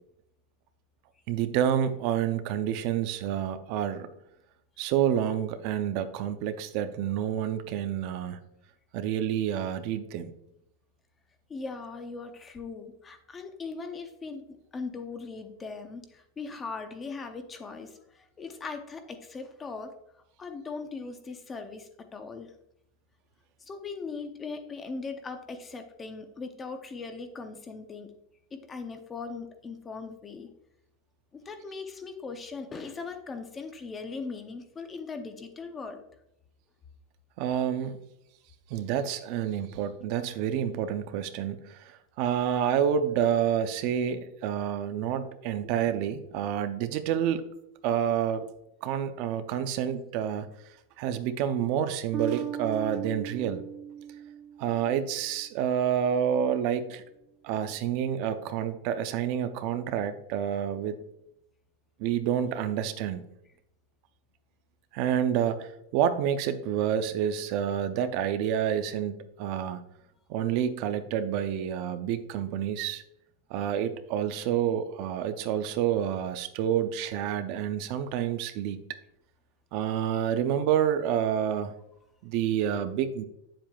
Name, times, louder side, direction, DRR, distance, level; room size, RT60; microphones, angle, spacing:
voice 1, 1.3-4.1 4.8-8.4 8.9-10.3 37.4-38.0 38.7-47.4 47.8-48.5 48.8-50.5 51.0-53.6 54.6-57.0 57.4-61.0 62.0-63.3 64.9-69.8 70.3-73.0 73.5-78.8 79.7-81.7 82.2-83.2, right 9 dB, 50° right, 9 dB, 0.6 m, -28 dB
voice 2, 11.5-19.9 20.4-22.5 23.6-28.1 28.5-30.5 31.3-36.0, left 4 dB, 15° left, 7 dB, 0.7 m, -39 dB
Bass guitar, 52.1-55.2, right 9 dB, 25° right, 1.1 m, -37 dB
8.8 x 7.5 x 2.4 m, 0.80 s
supercardioid pair, 155°, 0 cm